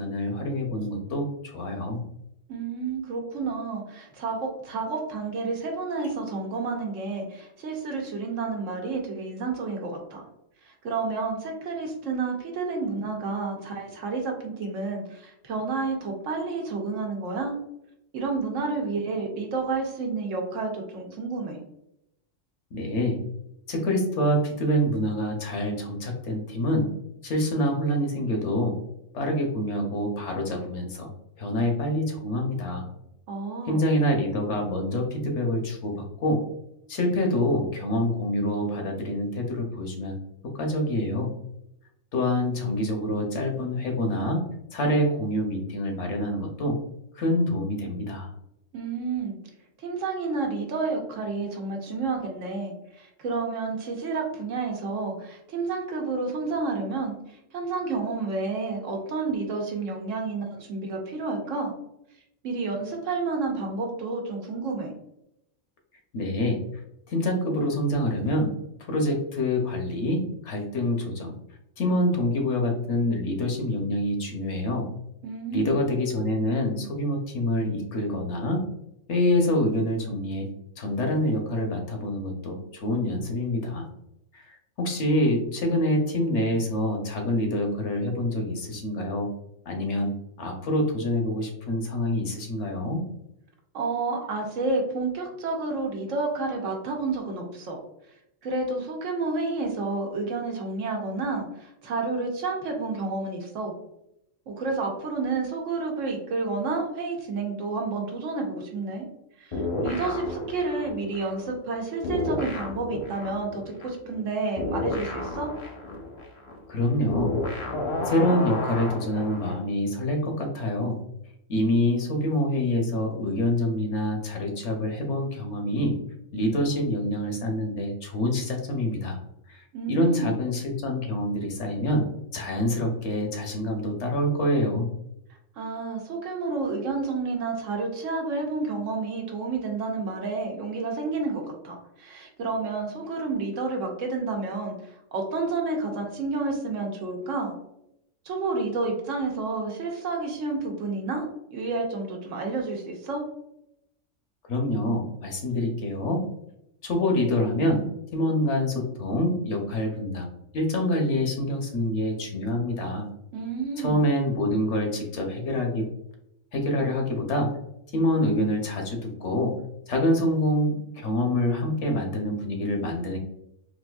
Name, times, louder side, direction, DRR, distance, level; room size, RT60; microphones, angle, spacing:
voice 1, 0.0-2.0 22.7-23.2 23.7-26.9 27.2-28.7 29.1-31.1 31.4-32.8 33.7-35.9 36.2-36.4 36.9-40.1 40.5-41.3 42.1-44.4 44.7-46.8 47.1-48.3 66.1-66.6 67.1-68.6 68.9-71.3 71.8-74.9 75.5-78.6 79.1-80.5 80.8-83.9 84.3-89.3 89.7-90.1 90.4-93.0 116.7-117.4 118.0-121.0 121.5-125.9 126.3-129.2 129.5-132.1 132.3-134.9 154.5-156.2 156.8-157.8 158.1-160.3 160.5-163.1 163.8-165.9 166.5-167.5 167.9-169.5 169.9-173.2, left 1 dB, 65° left, 2 dB, 0.9 m, -26 dB
voice 2, 2.5-10.2 10.6-17.6 18.1-21.6 33.3-33.8 48.7-49.4 49.8-61.7 62.4-64.9 75.2-75.8 93.7-97.8 98.4-103.7 104.5-109.1 109.4-115.5 129.7-130.3 135.6-147.5 148.3-151.2 151.5-153.2 163.3-164.0, right 3 dB, 75° right, 1 dB, 1.1 m, -30 dB
sound 1, 109.5-111.8 112.0-119.6, left 2 dB, 30° left, 0.6 m, -32 dB
3.9 x 2.5 x 2.2 m, 0.80 s
omnidirectional pair, 1.4 m